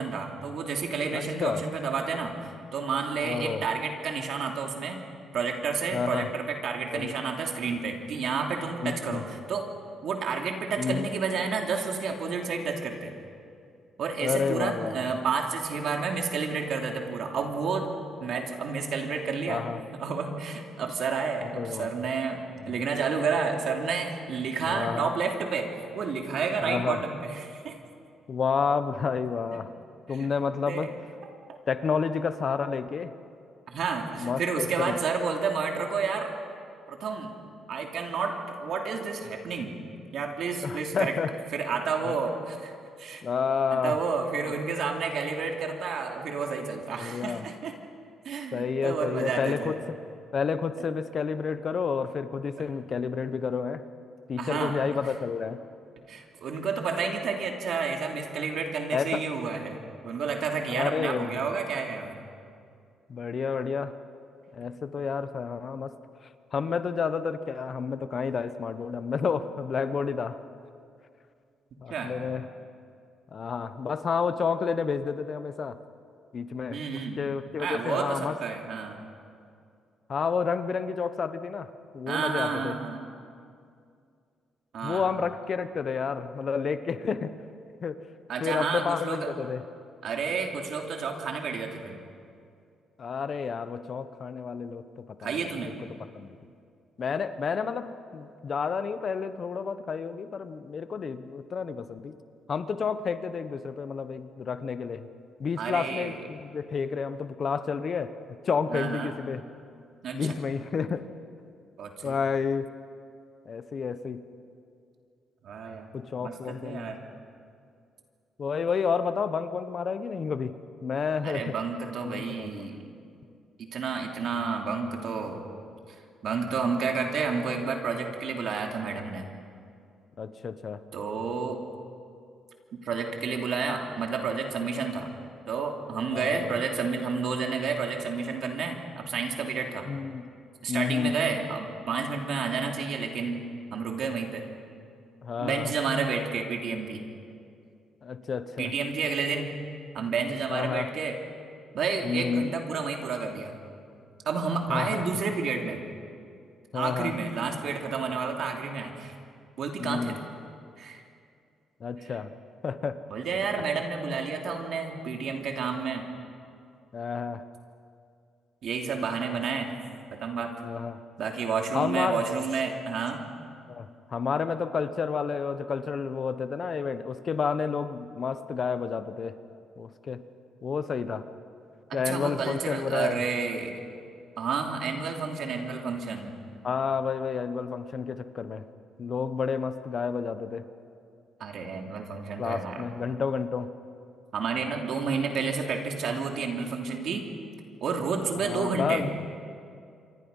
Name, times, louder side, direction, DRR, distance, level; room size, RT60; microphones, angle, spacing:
voice 1, 0.0-5.0 5.3-9.7 10.0-13.1 14.0-17.9 18.2-27.8 29.5-29.6 30.1-30.3 30.7-30.9 31.5-31.6 33.7-36.3 36.9-37.3 37.7-39.8 40.1-41.2 41.5-42.7 43.0-43.2 43.7-47.7 48.2-49.7 52.6-52.7 54.4-54.8 56.1-62.2 71.9-72.2 76.7-77.2 77.6-79.0 82.1-83.0 84.7-85.0 88.3-89.3 90.0-92.0 95.2-95.7 105.6-106.1 108.7-109.2 110.0-110.4 111.8-112.2 115.4-115.9 116.2-116.3 116.6-117.0 121.2-122.8 123.6-125.5 126.2-129.3 130.9-131.6 132.7-135.1 135.5-139.9 140.6-143.4 143.7-144.4 145.4-147.0 148.6-149.5 149.9-151.2 151.7-153.6 154.2-155.8 156.7-159.1 159.6-160.2 160.8-161.0 163.1-166.1 168.6-169.7 170.1-170.5 171.2-173.3 181.9-183.7 184.4-186.4 191.4-192.8 194.3-197.2 197.8-199.0, right 5 dB, 65° right, 2 dB, 3.0 m, -30 dB
voice 2, 1.1-1.6 3.2-3.6 5.9-6.3 6.9-7.2 8.8-9.2 10.8-11.1 14.2-15.0 19.5-19.8 21.4-21.9 22.7-22.8 24.6-25.1 26.6-27.0 28.3-29.7 30.1-30.9 31.7-33.1 34.2-35.0 40.6-41.3 43.2-44.0 47.0-47.5 48.5-50.0 50.3-53.8 54.3-55.6 58.9-59.2 60.7-61.5 63.1-63.9 64.5-65.9 66.2-70.4 71.8-72.5 73.3-75.8 76.3-78.4 80.1-82.8 84.8-87.4 87.8-88.0 88.4-89.6 93.0-96.4 97.0-102.1 102.5-105.1 105.4-108.1 108.4-109.4 110.1-111.1 112.0-112.7 113.4-114.2 115.9-117.0 118.4-120.5 120.8-121.5 122.0-122.7 130.2-130.8 134.6-134.7 136.1-136.6 139.9-140.3 140.7-141.1 145.2-145.7 148.0-148.7 150.5-150.9 152.0-152.5 154.7-155.1 156.7-157.1 159.8-160.2 161.8-162.3 162.6-163.0 166.9-167.4 170.6-171.0 171.7-172.2 173.7-179.4 179.8-180.2 180.6-181.3 181.9-183.2 186.6-188.6 189.0-190.7 192.4-193.7 198.3-199.1, left 6 dB, 50° left, 11 dB, 1.1 m, -30 dB
27.5 x 24.5 x 5.5 m, 2.4 s
cardioid pair, 90°, 0 cm